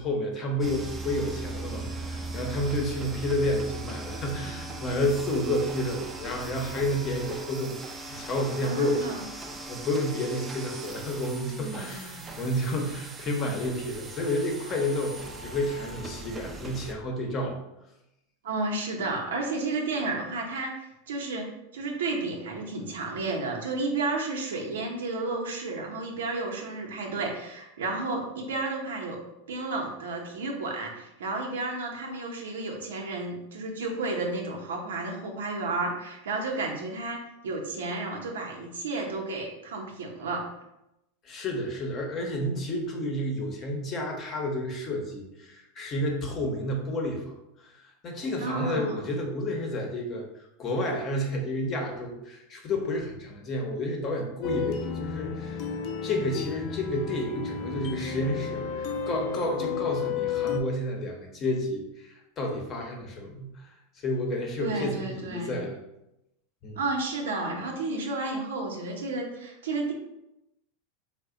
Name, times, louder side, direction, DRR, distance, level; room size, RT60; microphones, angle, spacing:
voice 1, 0.0-17.6 41.2-47.3 47.6-55.7 56.0-63.7 63.9-65.8 66.6-66.8, left 1 dB, 35° left, 1 dB, 0.8 m, -30 dB
sound 1, 0.6-16.9, right 2 dB, 20° right, 0.4 m, -39 dB
voice 2, 8.6-9.3 18.4-21.4 21.7-29.2 29.5-37.2 37.4-40.4 48.4-49.2 64.5-65.6 66.8-69.9, right 3 dB, 85° right, 1 dB, 0.7 m, -32 dB
sound 2, 54.4-60.6, left 6 dB, 55° left, 0.4 m, -32 dB
3.2 x 2.1 x 3.7 m, 0.88 s
supercardioid pair, 120°, 0 cm